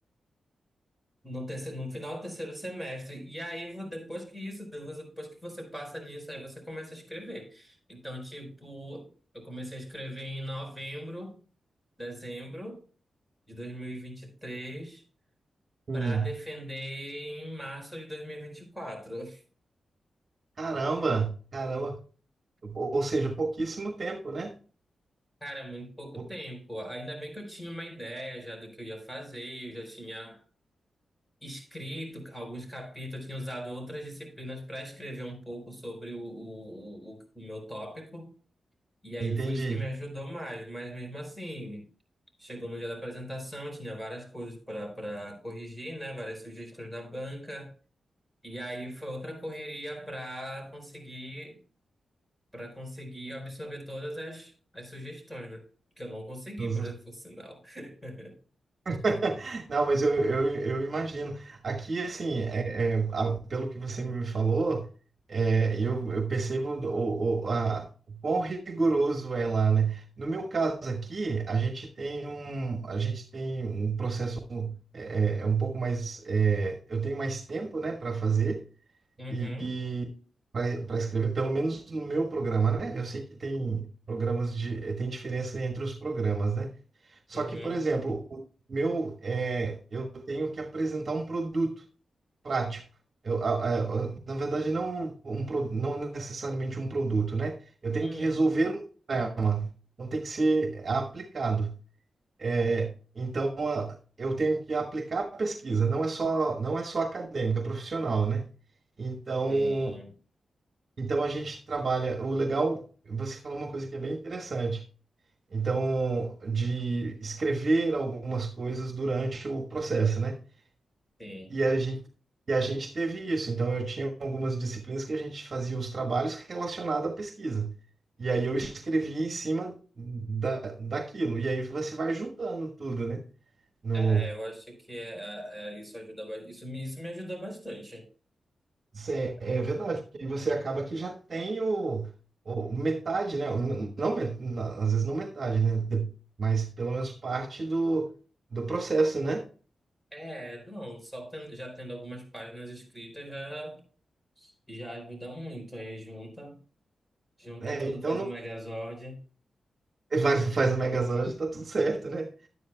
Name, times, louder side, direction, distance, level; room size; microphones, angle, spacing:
voice 1, 1.2-11.4 12.0-12.8 13.5-15.0 15.9-19.4 25.4-30.4 31.4-38.3 39.0-41.9 42.4-47.7 48.4-51.6 52.5-55.6 56.0-58.3 79.2-79.7 87.3-87.8 98.0-98.4 109.5-110.1 121.2-121.6 133.9-138.1 150.1-153.8 154.4-156.6 157.4-159.2, equal, 5° left, 4.4 m, -40 dB
voice 2, 15.9-16.3 20.6-22.0 22.6-24.5 26.2-26.3 39.2-39.8 56.6-56.9 58.8-64.8 65.3-78.6 79.3-80.0 80.5-86.7 87.3-88.4 88.7-91.7 92.4-92.8 93.2-97.6 97.8-99.7 100.0-101.7 102.4-108.4 109.0-109.9 111.0-114.8 115.5-120.3 121.5-122.0 122.5-127.7 128.2-133.2 133.8-134.3 138.9-142.1 142.4-146.1 146.4-148.1 148.5-149.4 157.6-158.3 160.1-162.3, right 4 dB, 50° right, 1.3 m, -29 dB
11.5 x 9.4 x 2.3 m
cardioid pair, 65°, 0 cm